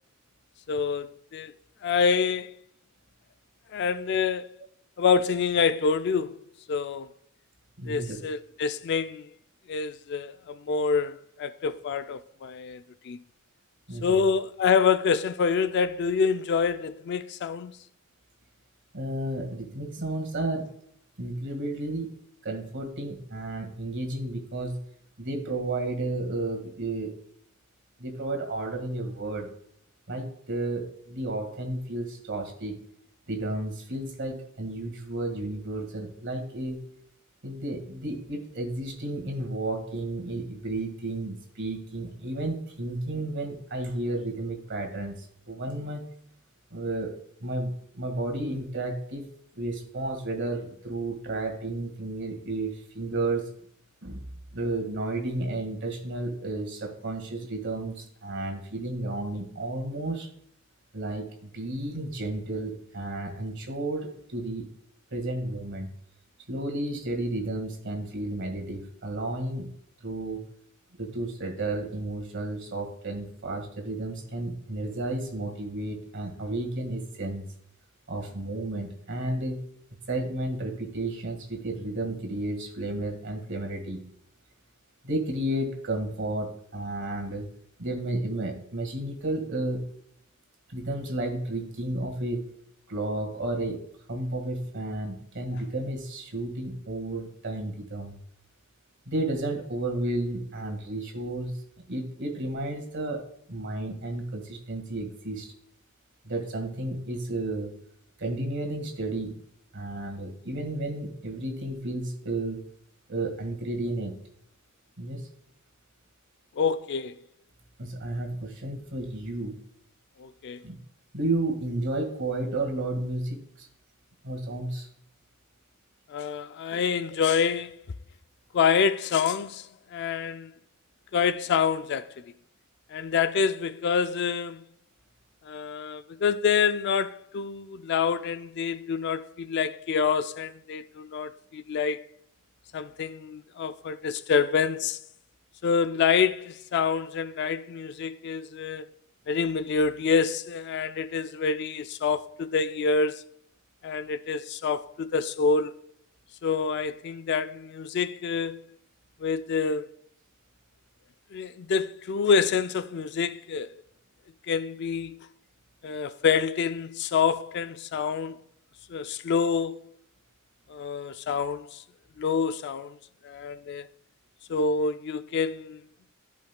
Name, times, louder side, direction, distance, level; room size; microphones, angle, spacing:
voice 1, 0.7-1.5 1.8-2.5 3.7-4.5 5.0-6.4 6.7-7.1 7.9-9.3 9.7-13.2 14.0-17.7 116.6-117.2 120.2-120.6 126.1-127.8 128.5-130.5 131.1-132.1 132.9-134.6 135.4-142.0 142.7-145.0 145.6-148.9 149.3-153.2 153.8-155.7 156.4-158.6 159.2-159.9 161.3-163.7 164.5-165.2 165.8-168.4 168.9-169.8 170.7-171.8 172.2-173.0 173.2-173.9 174.5-175.8, left 5 dB, 55° left, 0.3 m, -27 dB
voice 2, 7.8-8.2 13.9-14.2 18.9-20.7 21.2-22.1 22.4-24.8 25.2-27.1 28.0-29.5 30.1-32.8 33.3-36.8 37.4-46.0 46.7-47.1 47.4-49.3 49.6-53.5 54.0-54.3 54.5-60.3 60.9-64.7 65.1-65.9 66.5-69.7 70.0-70.4 71.0-77.5 78.1-79.6 80.1-84.0 85.0-87.5 87.8-89.8 90.7-92.5 92.9-93.8 94.1-98.2 99.1-101.5 101.9-105.5 106.2-107.7 108.2-109.4 109.7-112.7 113.1-114.1 115.0-115.3 117.8-119.6 120.6-120.7 121.1-123.7 124.2-124.9, right 2 dB, 60° right, 1.7 m, -32 dB
14.5 x 5.3 x 2.2 m
head